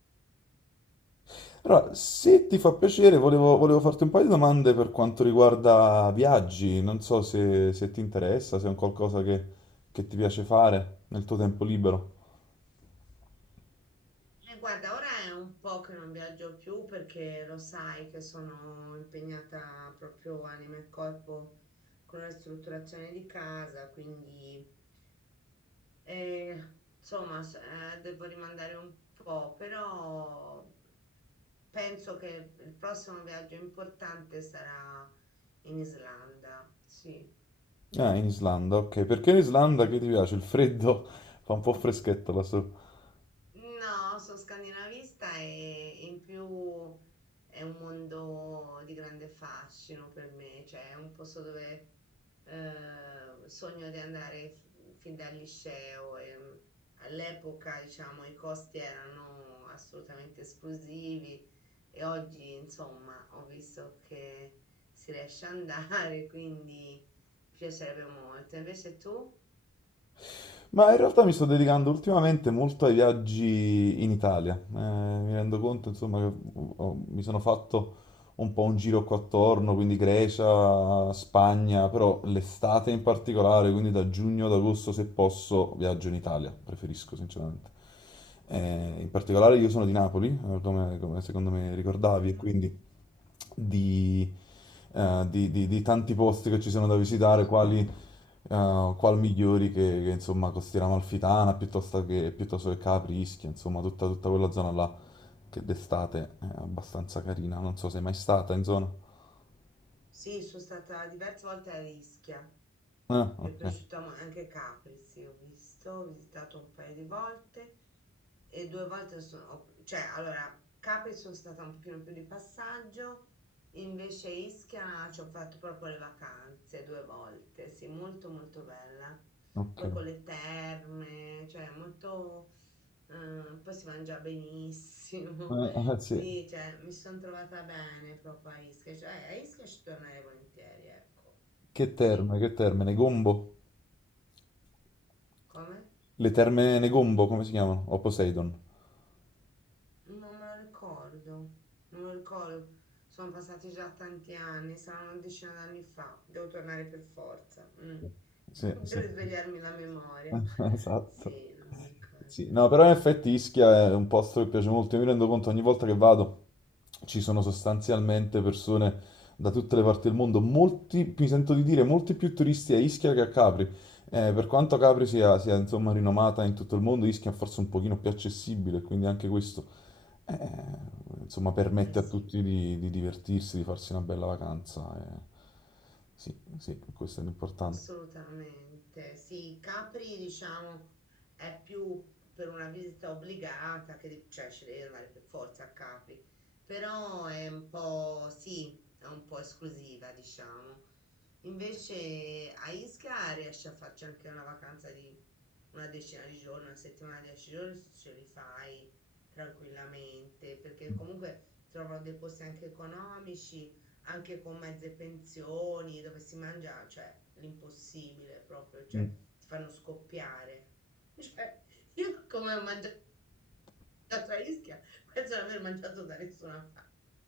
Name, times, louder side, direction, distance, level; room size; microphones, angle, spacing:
voice 1, 1.3-9.5 9.9-12.1 37.9-42.9 70.2-77.9 78.4-87.6 87.9-92.7 93.6-98.2 98.5-105.3 105.5-108.9 113.1-113.7 129.6-130.0 135.5-136.2 141.7-143.4 146.2-148.6 158.5-159.0 160.3-161.3 161.7-161.9 162.3-166.3 167.1-179.8 180.3-185.2 186.2-187.8 210.9-211.0 218.9-219.1, left 2 dB, 20° left, 0.4 m, -26 dB
voice 2, 14.4-21.5 22.1-24.6 26.0-26.7 27.0-30.7 31.7-35.1 35.6-37.3 43.5-47.0 47.5-51.8 52.5-56.6 57.0-61.4 61.9-64.5 65.0-67.0 67.5-69.3 92.3-92.5 99.1-99.2 110.1-112.5 113.4-117.7 118.5-120.6 120.8-123.3 123.7-129.2 129.8-132.7 133.1-141.3 142.1-142.2 145.5-145.9 150.0-151.5 151.9-152.7 153.1-158.1 158.6-160.9 161.2-162.4 181.8-182.2 187.6-190.8 191.1-196.2 196.7-198.7 199.0-200.8 201.4-205.2 205.7-208.9 209.3-211.4 211.7-213.7 214.0-219.1 219.4-220.6 221.2-222.9 224.1-226.8, equal, 45° right, 5.8 m, -43 dB
9.7 x 9.2 x 3.1 m
head